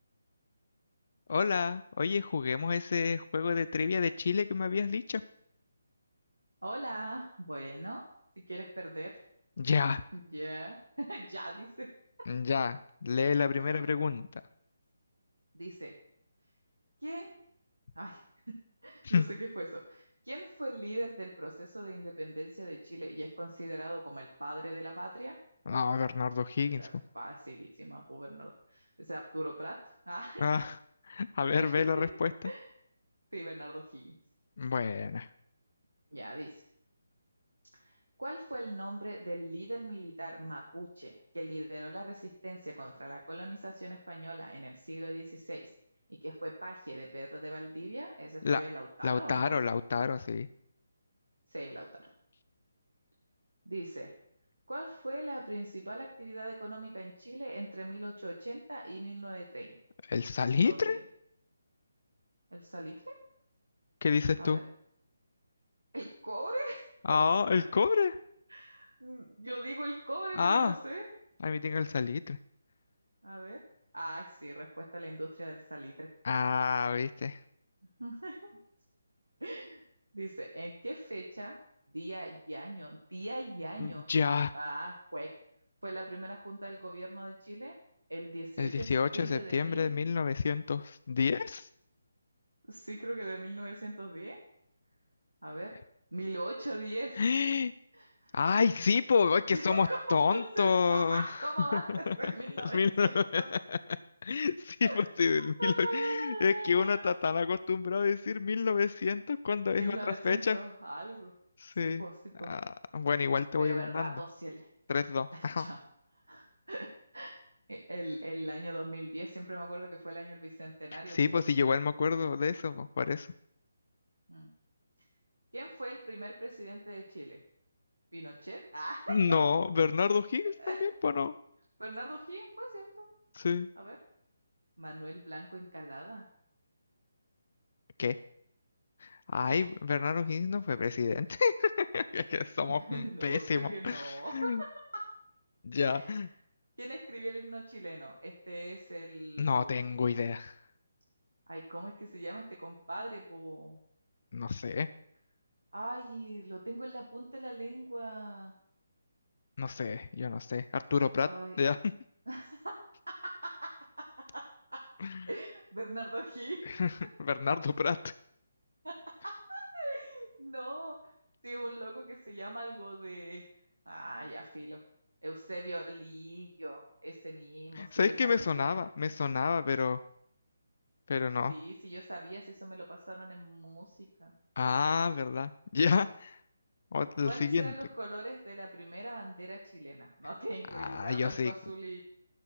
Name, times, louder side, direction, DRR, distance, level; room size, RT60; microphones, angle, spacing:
voice 1, 1.3-5.2 9.6-10.0 12.3-14.4 19.0-19.2 25.7-26.9 30.4-30.8 31.1-32.3 34.6-35.3 48.4-48.6 49.0-50.5 60.1-61.0 64.0-64.6 67.1-68.2 70.4-70.8 71.4-72.4 76.2-77.4 83.8-84.5 88.6-91.7 97.2-97.7 98.3-101.2 101.7-102.3 102.7-103.8 104.2-110.0 110.2-110.6 111.6-112.0 112.5-114.1 114.9-115.7 120.9-123.3 129.1-131.3 133.3-133.7 138.0-138.2 139.0-144.6 145.6-146.3 149.4-150.5 154.3-154.9 159.6-161.3 161.6-161.8 165.0-165.2 166.7-168.1 177.8-180.0 181.1-181.5 184.6-186.4 186.9-187.7 190.7-191.5, left 5 dB, 45° left, 15 dB, 0.4 m, -29 dB
voice 2, 6.6-8.0 8.5-9.1 10.1-11.9 13.6-13.8 15.5-15.9 17.0-17.3 18.0-18.2 18.5-18.6 18.8-25.4 26.6-26.9 27.1-29.8 30.1-30.4 31.5-32.1 32.4-32.6 33.3-34.1 36.1-36.5 37.7-45.7 46.1-49.6 51.5-52.1 53.7-54.1 54.7-59.7 60.6-61.0 62.5-63.2 64.4-64.6 65.9-66.8 67.1-67.2 67.5-67.6 68.5-71.0 73.2-73.6 73.9-76.1 78.0-78.6 79.4-79.8 80.1-81.6 81.9-84.1 84.5-85.3 85.8-87.8 88.1-89.9 92.7-94.4 95.4-95.8 96.1-97.2 97.9-98.3 98.8-98.9 99.5-103.1 104.8-105.1 105.4-107.3 109.7-111.3 111.8-112.1 112.4-112.5 113.6-114.7 115.3-115.8 116.3-116.9 117.1-117.4 117.7-121.2 124.3-124.5 125.5-127.4 128.1-129.4 130.6-130.8 131.8-133.0 133.8-134.0 134.8-136.2 139.5-139.6 142.6-145.0 145.9-146.1 146.8-149.8 151.5-153.8 155.7-158.5 161.2-161.6 162.3-162.7 163.1-163.7 164.0-164.4 164.7-164.8 165.3-166.6 168.8-169.0 169.2-171.1 171.4-173.4 173.9-174.8 175.2-178.8 181.5-184.3 187.2-192.0, right 1 dB, 80° right, 0 dB, 1.8 m, -40 dB
12.0 x 4.4 x 8.1 m, 0.71 s
figure-of-eight pair, 145°, 0 cm